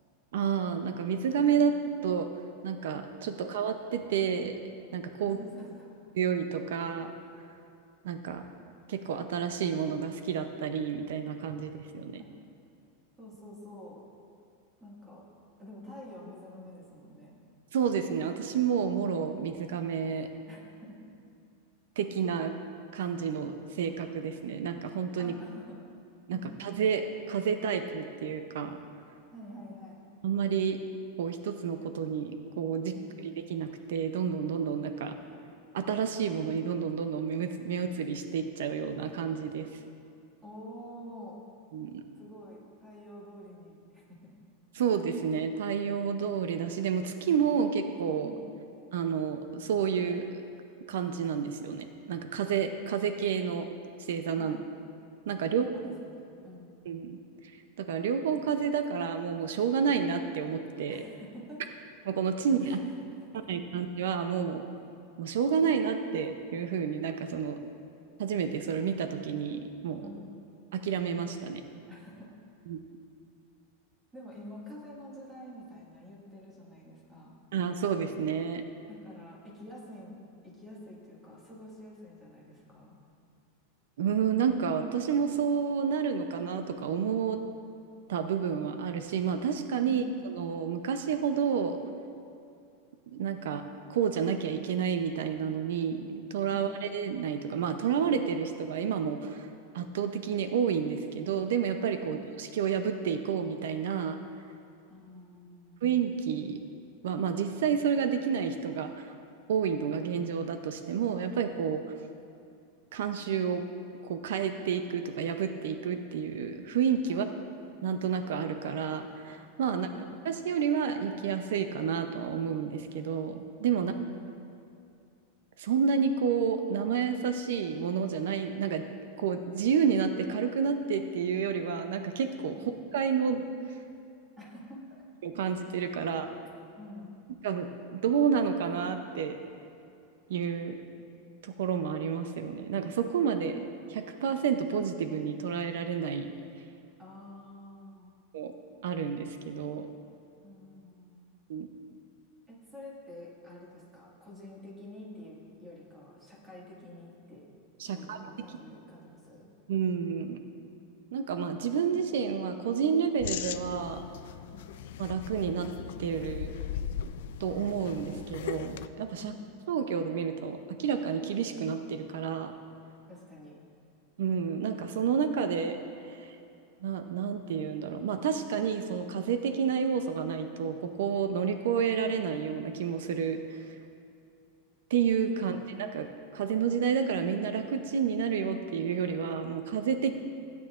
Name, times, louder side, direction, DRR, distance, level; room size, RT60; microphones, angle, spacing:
voice 1, 0.3-1.7 2.0-2.3 2.6-4.5 4.9-5.4 6.2-7.1 8.0-8.4 8.9-12.2 17.7-20.3 22.0-22.5 22.9-25.3 26.3-28.8 30.2-30.8 31.2-35.2 35.7-39.8 41.7-42.0 44.7-48.3 48.9-50.4 50.9-53.7 54.0-54.6 55.3-55.7 56.9-57.5 57.8-61.0 62.0-62.8 63.5-64.6 65.2-67.6 68.2-70.0 70.7-71.6 72.7-72.8 77.5-78.6 84.0-87.4 88.1-91.8 93.1-93.6 93.9-99.5 99.7-104.2 105.8-106.6 107.0-109.1 109.5-111.8 112.9-113.6 114.0-117.3 117.8-119.9 120.2-123.9 125.6-128.8 129.2-132.5 132.9-133.8 135.2-136.3 137.4-139.4 140.3-140.8 141.4-143.6 143.9-146.3 148.3-148.5 148.8-149.9 151.5-151.7 157.8-158.5 159.7-160.4 161.1-164.1 165.0-165.7 166.0-166.6 167.4-169.3 169.7-172.5 174.2-176.4 176.8-183.8 184.9-186.1 186.3-190.1, right 7 dB, 75° right, 8 dB, 0.5 m, -30 dB
voice 2, 5.3-5.9 13.2-14.0 14.8-15.2 15.6-17.3 20.5-20.9 25.2-25.8 26.3-26.5 29.3-30.0 32.9-33.1 40.4-41.4 42.2-44.0 48.2-48.4 54.4-54.6 55.6-56.7 60.9-61.6 62.6-62.8 63.3-63.5 70.0-70.3 71.9-72.4 74.1-77.3 78.9-83.0 89.8-90.0 96.5-96.7 102.0-102.1 104.9-105.8 117.1-117.4 119.7-120.1 123.7-124.5 132.5-132.8 134.4-134.8 136.8-137.1 147.0-148.1 150.4-151.3 152.5-157.5 157.8-159.5 164.5-164.7 169.2-169.4 173.1-173.6 185.4-185.5, left 1 dB, 10° right, -5 dB, 1.8 m, -48 dB
sound 1, 163.2-168.9, left 9 dB, 65° left, 0.3 m, -38 dB
16.0 x 9.3 x 2.5 m, 2.5 s
supercardioid pair, 170°, 0 cm